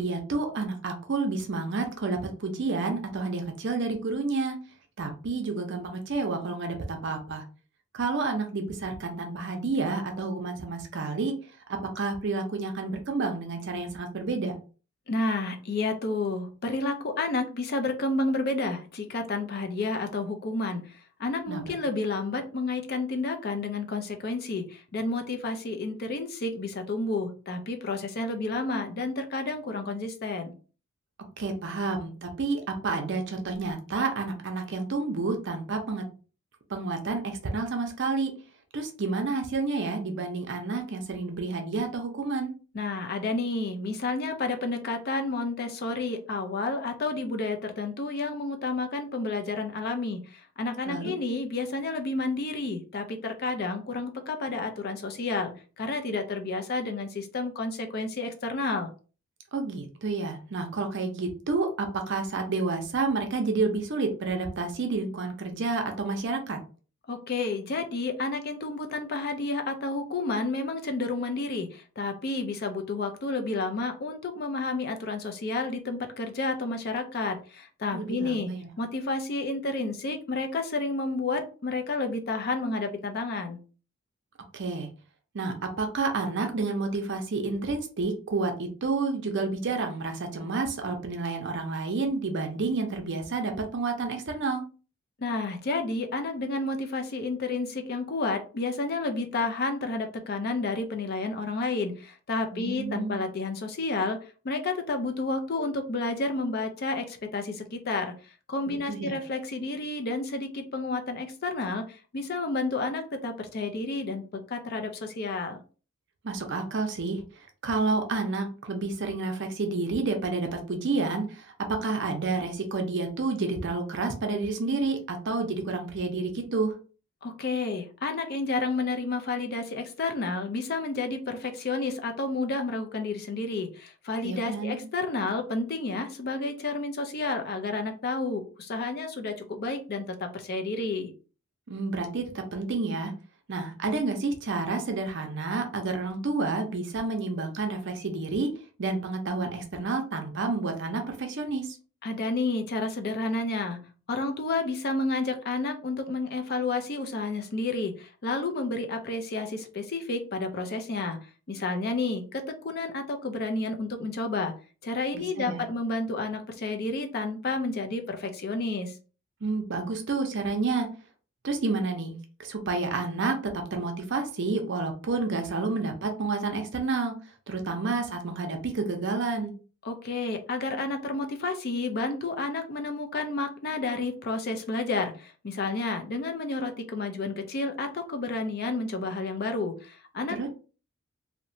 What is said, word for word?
Iya tuh anak aku lebih semangat kalau dapat pujian atau hadiah kecil dari gurunya, tapi juga gampang kecewa kalau nggak dapat apa-apa. Kalau anak dibesarkan tanpa hadiah atau hukuman sama sekali, apakah perilakunya akan berkembang dengan cara yang sangat berbeda? Nah, iya tuh. Perilaku anak bisa berkembang berbeda jika tanpa hadiah atau hukuman. Anak Kenapa mungkin tuh? lebih lambat mengaitkan tindakan dengan konsekuensi dan motivasi intrinsik bisa tumbuh, tapi prosesnya lebih lama dan terkadang kurang konsisten. Oke, paham. Tapi apa ada contoh nyata anak-anak yang tumbuh tanpa penget- penguatan eksternal sama sekali? Terus gimana hasilnya ya dibanding anak yang sering diberi hadiah atau hukuman? Nah, ada nih, misalnya pada pendekatan Montessori awal atau di budaya tertentu yang mengutamakan pembelajaran alami. Anak-anak Lalu? ini biasanya lebih mandiri, tapi terkadang kurang peka pada aturan sosial karena tidak terbiasa dengan sistem konsekuensi eksternal. Oh gitu ya. Nah kalau kayak gitu, apakah saat dewasa mereka jadi lebih sulit beradaptasi di lingkungan kerja atau masyarakat? Oke, jadi anak yang tumbuh tanpa hadiah atau hukuman memang cenderung mandiri, tapi bisa butuh waktu lebih lama untuk memahami aturan sosial di tempat kerja atau masyarakat. Tapi Lebih nih, lama ya? motivasi intrinsik mereka sering membuat mereka lebih tahan menghadapi tantangan. Oke. Nah, apakah anak dengan motivasi intrinsik kuat itu juga lebih jarang merasa cemas soal penilaian orang lain dibanding yang terbiasa dapat penguatan eksternal? Nah, jadi anak dengan motivasi intrinsik yang kuat biasanya lebih tahan terhadap tekanan dari penilaian orang lain. Tapi tanpa Hmm. latihan sosial, mereka tetap butuh waktu untuk belajar membaca ekspektasi sekitar. Gitu Kombinasi ya. refleksi diri dan sedikit penguatan eksternal bisa membantu anak tetap percaya diri dan peka terhadap sosial. Masuk akal sih. Kalau anak lebih sering refleksi diri daripada dapat pujian, apakah ada resiko dia tuh jadi terlalu keras pada diri sendiri atau jadi kurang percaya diri gitu? Oke, anak yang jarang menerima validasi eksternal bisa menjadi perfeksionis atau mudah meragukan diri sendiri. Iya Validasi kan? eksternal penting ya sebagai cermin sosial agar anak tahu usahanya sudah cukup baik dan tetap percaya diri. Hmm, berarti tetap penting ya. Nah, ada nggak sih cara sederhana agar orang tua bisa menyeimbangkan refleksi diri dan pengetahuan eksternal tanpa membuat anak perfeksionis? Ada nih cara sederhananya. Orang tua bisa mengajak anak untuk mengevaluasi usahanya sendiri, lalu memberi apresiasi spesifik pada prosesnya. Misalnya nih, ketekunan atau keberanian untuk mencoba. Cara ini Bisa ya? dapat membantu anak percaya diri tanpa menjadi perfeksionis. Hmm, bagus tuh caranya. Terus gimana nih supaya anak tetap termotivasi walaupun nggak selalu mendapat penguatan eksternal, terutama saat menghadapi kegagalan? Oke, agar anak termotivasi, bantu anak menemukan makna dari proses belajar. Misalnya, dengan menyoroti kemajuan kecil atau keberanian mencoba hal yang baru. Anak Terus?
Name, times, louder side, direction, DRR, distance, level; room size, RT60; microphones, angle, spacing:
voice 1, 0.0-4.6 5.0-7.4 7.9-11.4 11.7-14.5 21.5-21.6 31.4-36.1 36.7-38.3 38.7-42.5 50.9-51.2 59.5-66.6 77.9-78.7 84.5-84.9 85.3-94.6 102.5-103.2 108.7-109.2 116.2-117.2 117.6-126.7 134.2-134.8 141.7-143.1 143.5-148.5 148.8-151.7 165.1-165.6 169.4-170.9 171.4-177.1 177.5-179.5 190.3-190.5, right 3 dB, 55° right, 4 dB, 0.5 m, -30 dB
voice 2, 15.1-30.5 42.7-58.9 67.1-83.6 95.2-104.2 104.4-108.1 108.5-115.6 127.2-141.1 152.0-164.6 164.8-169.0 179.8-190.5, left 3 dB, 45° left, 5 dB, 0.4 m, -31 dB
2.8 x 2.1 x 2.6 m, 0.36 s
head